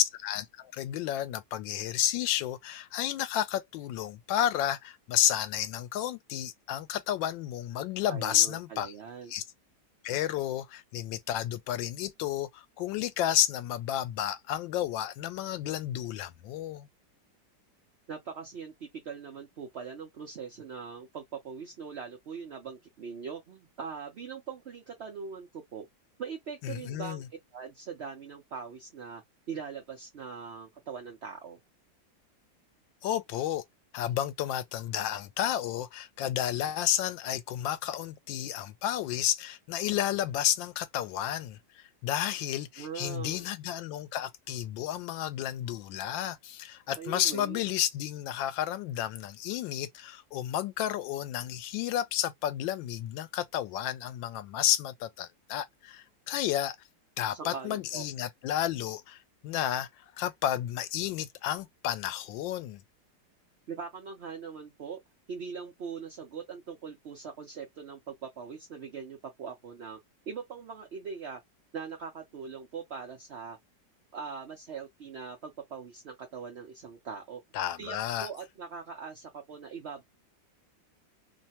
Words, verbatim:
Minsan, ang regular na pag-ehersisyo ay nakakatulong para masanay ng kaunti ang katawan mong maglabas Ayun ng pala yan. pawis. Pero limitado pa rin ito kung likas na mababa ang gawa ng mga glandula mo. Napaka-scientifical naman po pala ng proseso ng pagpapawis 'no, lalo po yung nabanggit ninyo. Ah, bilang panghuling katanungan ko po, maepekto rin ba ang Mhm. edad sa dami ng pawis na nilalabas ng katawan ng tao? Opo, habang tumatanda ang tao, kadalasan ay kumakaunti ang pawis na ilalabas ng katawan dahil hindi Ah, na gaanong kaaktibo ang mga glandula at mas ayun lang. mabilis ding nakakaramdam ng init o magkaroon ng hirap sa paglamig ng katawan ang mga mas matatanda. Kaya dapat Sang-ayon po ako. mag-ingat lalo na kapag mainit ang panahon. Nakakamangha naman po, hindi lang po nasagot ang tungkol po sa konsepto ng pagpapawis, nabigyan niyo pa po ako ng iba pang mga ideya na nakakatulong po para sa, ah, mas healthy na pagpapawis ng katawan ng isang tao. Tiyak po Tama. at makakaasa ka po na iba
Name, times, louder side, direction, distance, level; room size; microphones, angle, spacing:
voice 1, 0.0-8.9 9.3-9.4 10.0-16.9 26.6-27.2 33.0-33.6 33.9-56.8 57.2-62.8 77.5-78.3, left 11 dB, 85° left, 1.3 m, -31 dB
voice 2, 8.1-9.3 18.1-25.9 26.2-27.2 27.5-29.2 29.5-31.6 42.8-43.5 47.0-47.7 57.3-58.0 63.7-65.0 65.3-70.0 70.3-71.4 71.7-73.6 74.1-77.4 77.8-80.0, right 6 dB, 65° right, 0.6 m, -41 dB
3.2 x 2.1 x 2.8 m
omnidirectional pair, 2.0 m